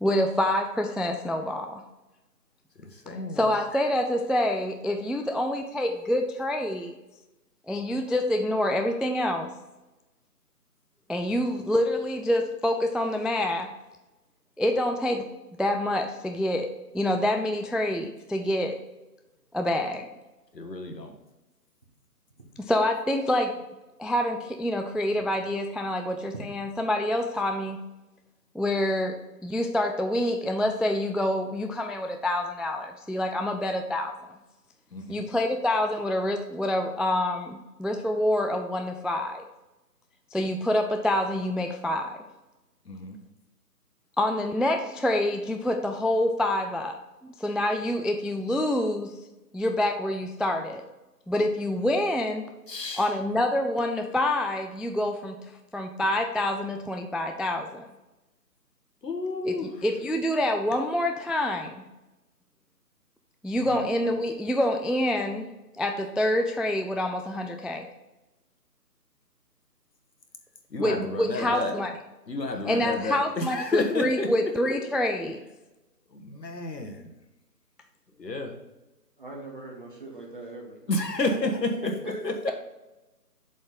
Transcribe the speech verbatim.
with a five percent snowball. So I say that to say, if you only take good trades and you just ignore everything else, and you literally just focus on the math, it don't take that much to get, you know, that many trades to get a bag. It really don't. So I think like having, you know, creative ideas, kind of like what you're saying. Somebody else taught me where you start the week and let's say you go, you come in with a thousand dollars. So you're like, I'm gonna bet a thousand. Mm-hmm. You played a thousand with a risk, with a um, risk reward of one to five. So you put up a thousand, you make five. Mm-hmm. On the next trade, you put the whole five up. So now you, if you lose, you're back where you started. But if you win on another one to five, you go from from five thousand to twenty five thousand. If you, if you do that one more time, you gonna end the week. You gonna end at the third trade with almost a hundred k. With with house money. You gonna have to and that's house money with three with three trades. Man, yeah. I never heard no shit like that ever.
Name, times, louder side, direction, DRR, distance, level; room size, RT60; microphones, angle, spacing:
voice 1, 0.0-1.8 3.4-7.0 7.7-9.5 11.1-13.7 14.6-15.3 15.6-16.7 16.9-18.7 19.5-20.1 22.6-23.6 24.0-27.8 28.5-29.2 29.4-34.1 35.1-39.5 40.3-42.2 44.2-47.0 47.4-49.1 49.5-50.8 51.3-52.4 53.0-55.4 55.7-57.9 59.5-61.9 63.4-65.5 65.8-67.9 70.8-71.9 72.7-75.4, left 1 dB, ahead, 4 dB, 0.3 m, -27 dB
voice 2, 2.8-3.5 20.5-21.2 34.9-35.2 42.9-43.2 52.7-53.1 59.0-59.9 63.6-63.8 70.7-71.8 72.3-74.7 76.1-77.1 78.2-78.6 80.9-82.5, left 2 dB, 90° left, 3 dB, 1.6 m, -31 dB
voice 3, 79.2-80.8 82.1-82.2, right 2 dB, 30° right, -1 dB, 1.3 m, -40 dB
7.3 x 4.2 x 5.4 m, 1.0 s
figure-of-eight pair, 180°, 49 cm